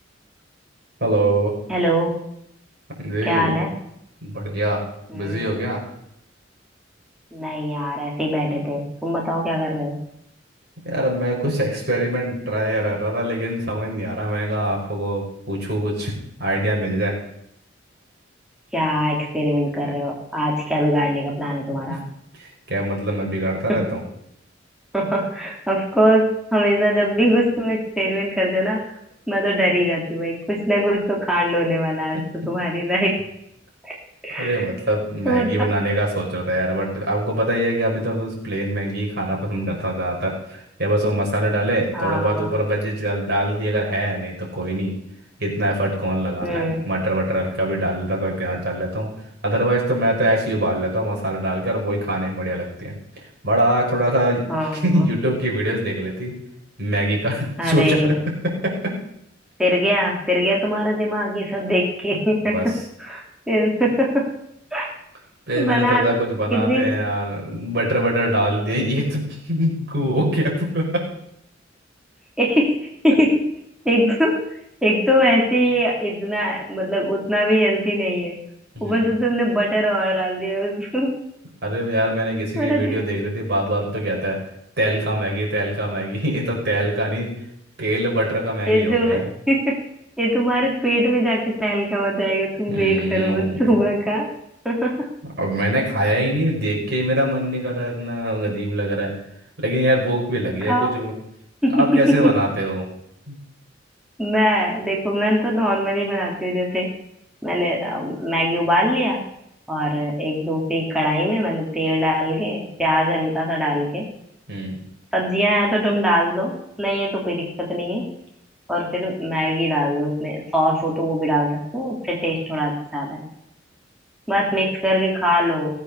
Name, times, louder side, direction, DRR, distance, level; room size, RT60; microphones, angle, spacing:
voice 1, 1.0-1.5 3.0-3.7 4.2-4.8 5.1-5.8 10.8-16.1 16.4-17.1 21.9-22.0 22.7-24.0 32.1-32.2 34.4-44.9 45.4-49.1 49.4-52.9 53.4-54.5 54.7-56.3 56.8-58.1 58.4-58.9 62.5-62.6 65.5-69.2 69.5-71.0 78.7-79.1 81.6-84.4 84.8-87.3 87.8-89.2 92.7-93.7 95.4-99.1 99.6-101.1 101.7-102.9 103.3-103.4 114.5-114.8, right 1 dB, 55° right, -1 dB, 5.1 m, -23 dB
voice 2, 1.7-2.1 3.2-3.7 5.1-5.5 7.3-10.0 18.7-22.0 24.9-26.3 26.5-28.8 29.3-33.1 33.8-33.9 34.2-34.6 35.2-35.5 41.9-42.5 46.4-46.9 54.5-55.0 57.6-58.2 59.6-62.7 63.0-64.3 64.7-64.9 65.5-66.1 66.5-66.9 72.4-72.7 73.0-73.4 73.8-74.3 74.8-78.3 78.8-81.1 82.6-83.0 88.7-89.8 90.2-94.3 94.6-95.1 100.7-100.9 101.6-101.7 102.1-102.2 104.2-106.9 107.4-109.2 109.7-114.0 115.1-116.5 116.8-118.0 118.7-123.2 124.3-125.7, equal, 5° right, -3 dB, 2.6 m, -21 dB
17.0 x 8.1 x 6.8 m, 0.76 s
head